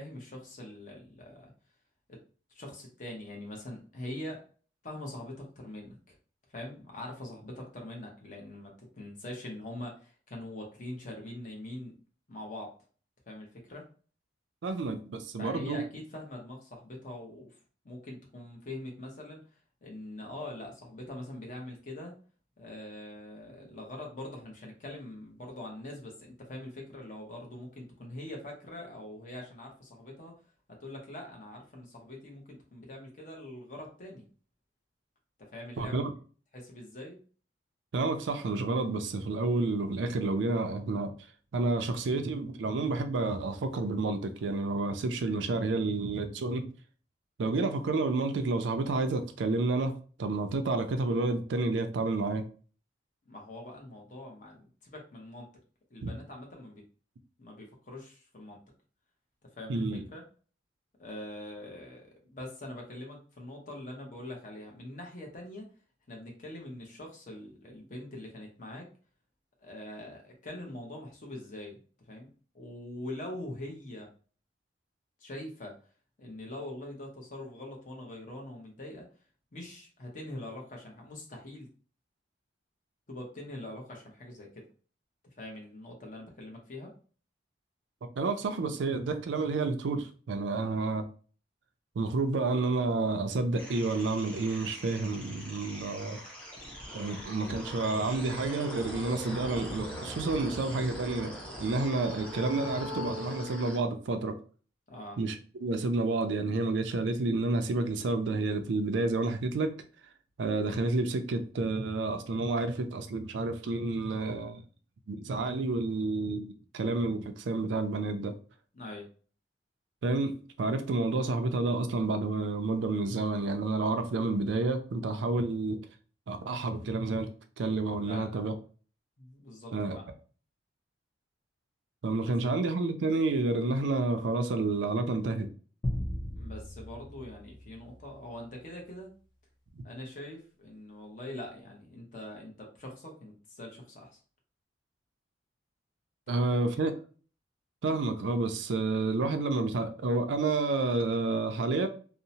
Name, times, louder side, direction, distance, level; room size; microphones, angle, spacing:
voice 1, 0.0-1.5 2.1-2.2 2.5-4.4 4.8-6.1 6.5-12.0 12.3-12.7 13.3-13.8 15.4-17.6 17.8-19.4 19.8-22.1 22.6-30.3 30.8-34.3 35.5-35.9 36.5-37.2 53.3-55.5 55.9-56.8 57.4-58.6 59.6-60.2 61.0-65.7 66.1-68.9 69.6-71.8 72.1-72.3 72.5-74.1 75.2-75.7 76.2-79.1 79.5-81.7 83.1-84.6 85.4-86.9 90.5-90.8 102.0-102.1 104.9-105.2 118.7-119.1 128.0-128.6 129.2-130.0 132.4-132.5 136.3-139.1 139.8-144.2, left 1 dB, 45° left, 0.8 m, -43 dB
voice 2, 14.6-15.8 35.8-36.1 37.9-41.1 41.5-46.7 47.4-49.9 50.2-52.5 56.0-56.1 59.7-60.0 88.2-91.1 92.0-96.2 96.9-101.3 101.6-104.3 105.2-105.4 105.6-109.7 110.4-114.6 115.1-118.3 120.0-125.8 126.3-128.5 129.7-130.0 132.0-135.5 146.3-146.9 147.8-151.9, right 3 dB, 75° right, 0.4 m, -30 dB
sound 1, 93.6-103.8, equal, 5° left, 0.8 m, -42 dB
sound 2, 135.8-138.5, left 1 dB, 25° left, 0.4 m, -37 dB
2.8 x 2.0 x 2.7 m
head